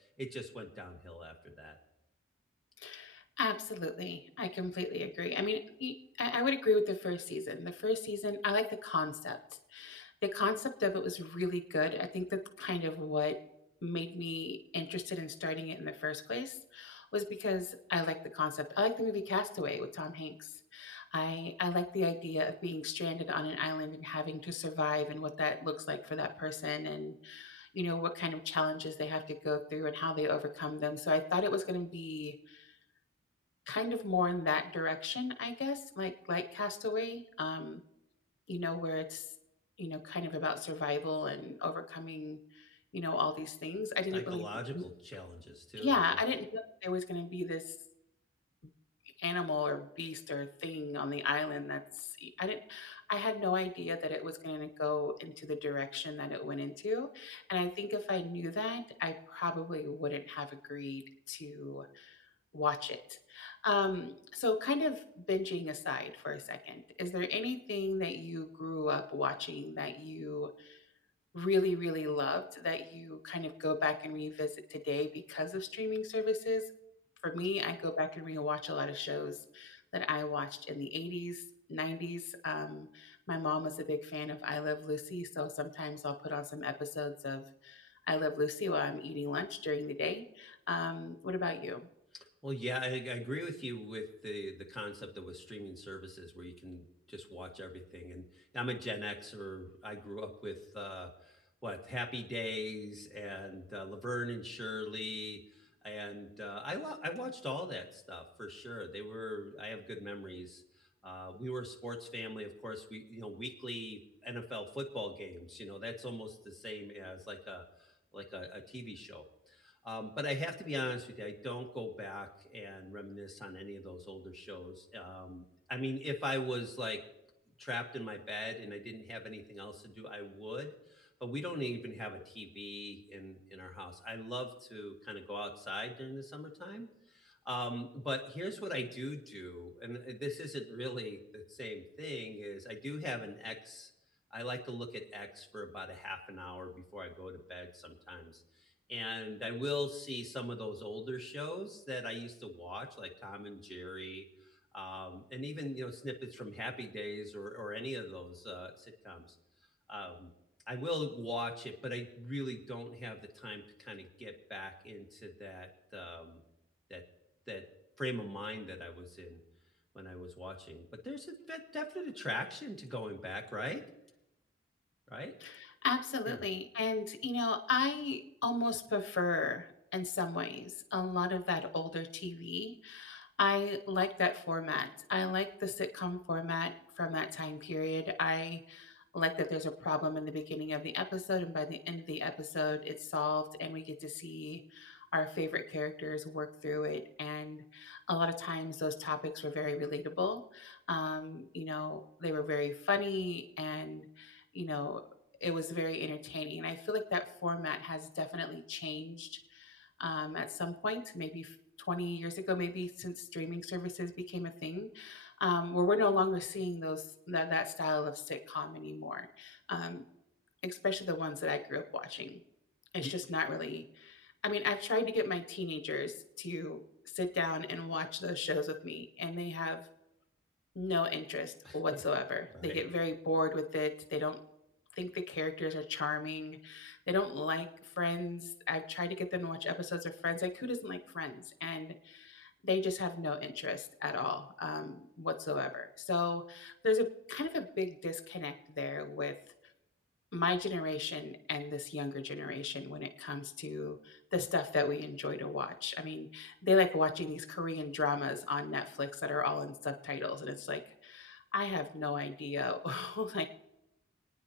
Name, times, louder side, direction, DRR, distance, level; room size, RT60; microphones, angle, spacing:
voice 1, 0.2-1.8 44.1-46.2 92.1-117.6 118.1-127.0 127.6-143.9 144.3-148.4 148.9-154.3 154.7-159.3 159.9-160.3 160.7-166.4 166.9-167.0 167.5-167.6 168.0-169.4 169.9-173.9 175.1-175.3 176.2-176.4 223.0-223.1 231.6-232.0 232.5-232.8, left 1 dB, ahead, -3 dB, 1.3 m, -41 dB
voice 2, 2.8-9.4 9.7-13.3 13.8-32.7 33.7-37.8 38.5-39.3 39.8-44.5 44.7-44.8 45.8-47.7 49.2-62.2 62.5-63.0 63.3-70.8 71.3-76.6 77.2-81.4 81.7-91.8 175.4-186.7 187.0-205.0 205.4-211.6 211.9-220.0 220.6-222.4 222.9-226.8 227.1-229.8 230.7-234.4 235.0-249.3 250.3-263.5, left 3 dB, 80° left, 7 dB, 0.7 m, -35 dB
28.0 x 9.5 x 2.9 m, 0.84 s
head